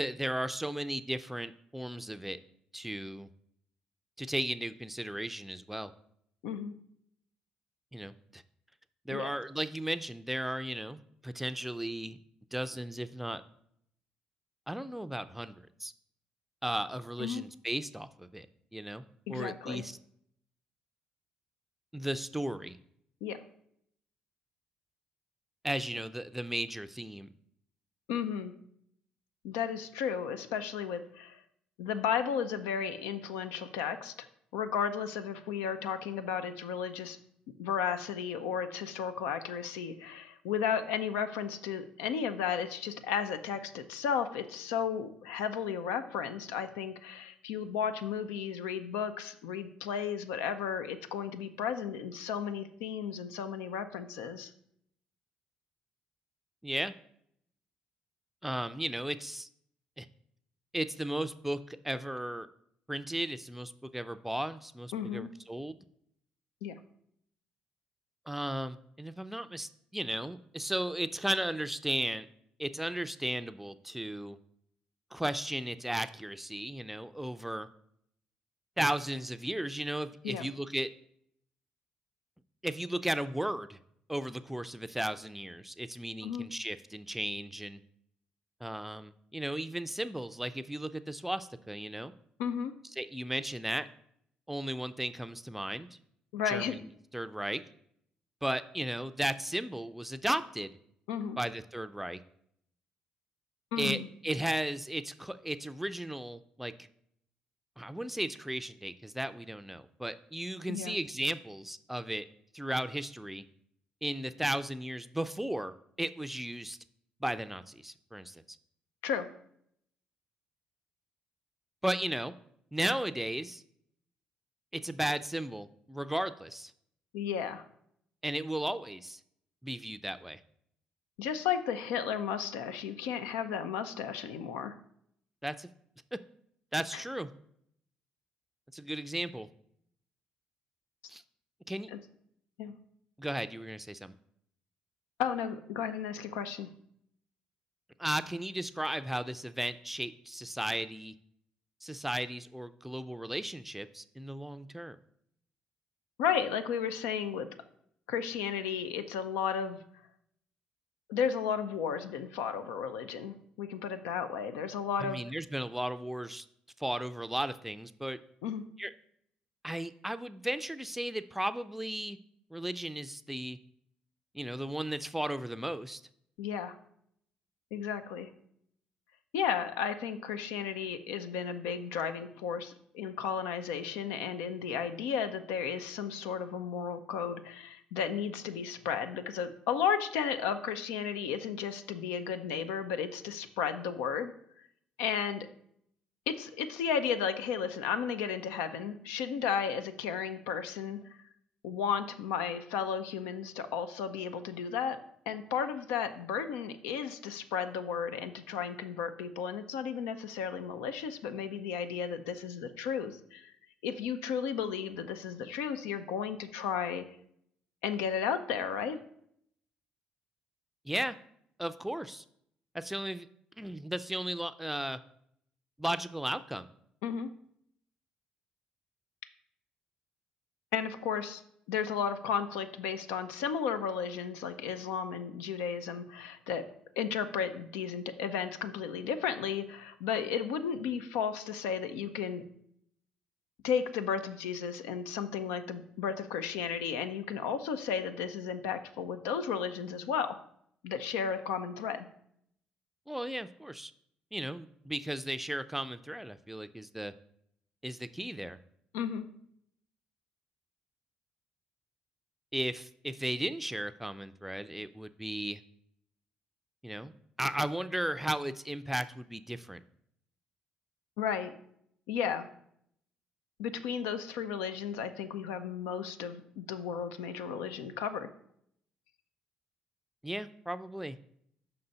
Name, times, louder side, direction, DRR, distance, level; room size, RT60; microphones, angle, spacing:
voice 1, 0.0-2.4 2.7-3.3 4.2-5.9 7.9-8.4 9.1-12.2 12.5-13.4 14.7-15.9 16.6-18.5 18.7-20.0 21.9-22.8 25.6-27.3 56.6-56.9 58.4-59.5 60.0-60.1 60.7-61.6 61.8-62.5 62.9-65.8 68.3-72.3 72.6-74.4 75.1-77.7 78.8-80.9 82.6-83.8 84.1-87.8 88.6-92.1 93.0-93.9 94.5-95.9 96.5-97.6 98.4-100.7 101.4-102.2 103.8-106.9 107.8-112.2 112.5-113.4 114.0-115.7 116.0-116.8 117.2-118.4 121.8-122.3 122.7-123.6 124.7-126.7 128.2-129.2 129.6-130.4 135.4-135.7 136.7-137.3 138.7-139.5 141.1-141.2 141.7-141.9 143.2-144.2 148.0-151.1 151.8-155.0 165.0-166.5 166.8-168.2 168.8-168.9 169.6-172.2 172.5-173.6 174.3-176.0 220.9-221.2 221.6-222.2 222.7-223.3 223.6-225.0 225.8-226.7 253.1-253.9 254.3-257.1 257.8-258.6 262.5-265.6 266.8-269.8 280.2-281.2, right 1 dB, 5° right, 11 dB, 0.4 m, -35 dB
voice 2, 6.4-6.7 9.1-9.3 17.2-17.4 19.3-19.8 23.2-23.4 28.1-28.5 29.4-31.4 31.8-34.3 34.5-37.2 37.6-54.5 64.9-65.3 66.6-66.8 80.2-80.5 86.2-86.5 92.4-92.7 96.3-96.8 101.1-101.4 103.7-104.1 110.7-111.0 119.0-119.3 127.1-127.6 131.2-134.8 136.9-137.0 141.9-142.0 142.6-142.7 145.2-146.7 156.2-157.5 158.1-159.8 161.1-165.2 168.4-168.6 176.4-176.7 177.7-178.3 179.3-194.3 195.0-195.5 196.3-201.2 201.6-205.0 205.3-213.5 213.8-217.0 217.8-219.0 227.0-227.3 230.7-231.4 231.7-236.7 237.0-242.4 243.6-250.4 250.8-252.1 258.9-259.3 271.2-271.6 272.1-272.5 273.6-278.3, left 7 dB, 85° left, 10 dB, 0.4 m, -34 dB
5.4 x 3.9 x 5.6 m, 0.70 s
hypercardioid pair, 55°, 3 cm